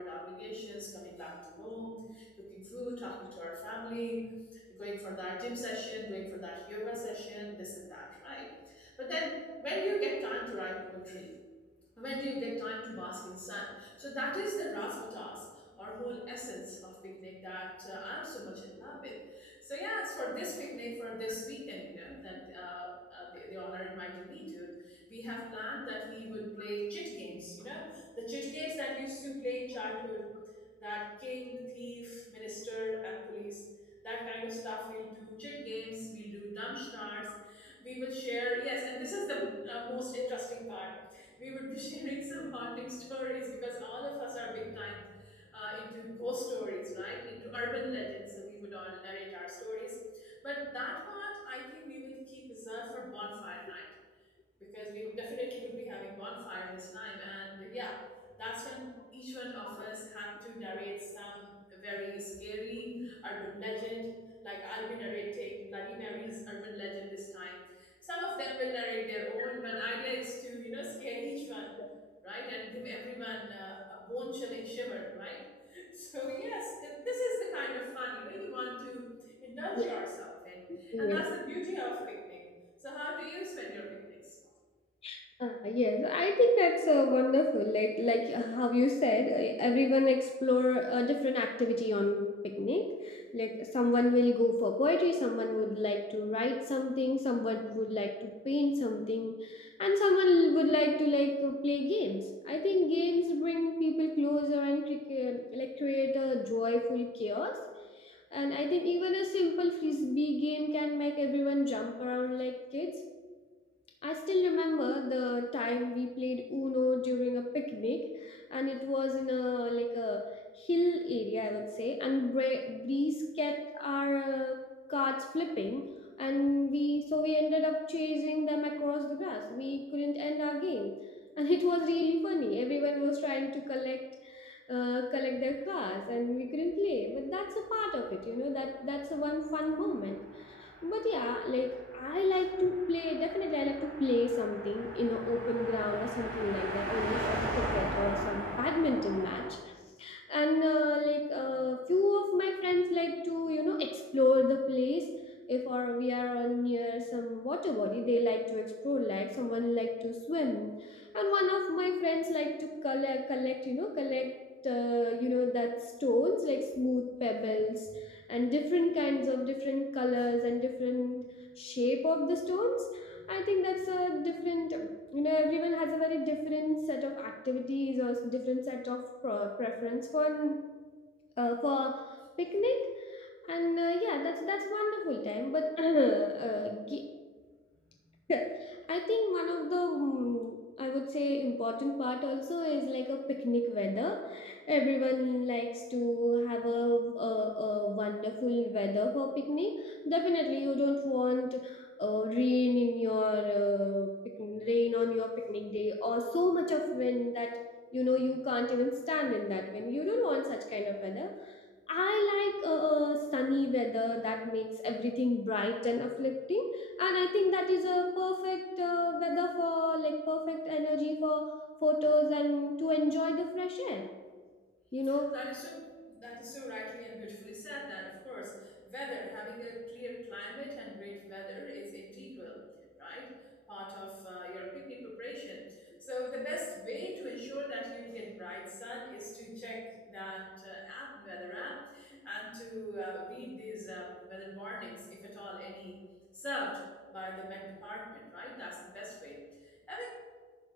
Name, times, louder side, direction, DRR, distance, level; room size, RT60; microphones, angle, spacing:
voice 1, 0.0-4.2 4.5-11.3 12.0-30.3 30.8-33.6 34.0-53.9 54.6-58.0 58.4-64.1 64.4-71.8 72.2-82.5 82.8-84.3 187.8-187.9 225.1-225.8 226.1-232.6 232.9-246.0 246.3-246.8 247.1-250.1, left 1 dB, 10° left, -7 dB, 2.9 m, -41 dB
voice 2, 80.7-81.2 85.0-107.6 107.9-113.0 114.0-124.6 124.9-125.9 126.2-131.0 131.4-164.3 164.6-180.6 181.4-187.0 188.3-204.1 204.4-207.5 207.9-221.5 221.8-224.1 224.9-225.3, left 2 dB, 35° left, 4 dB, 0.4 m, -31 dB
Car passing by, 139.4-149.5, right 1 dB, 55° right, 2.8 m, -38 dB
10.5 x 4.5 x 6.5 m, 1.5 s
head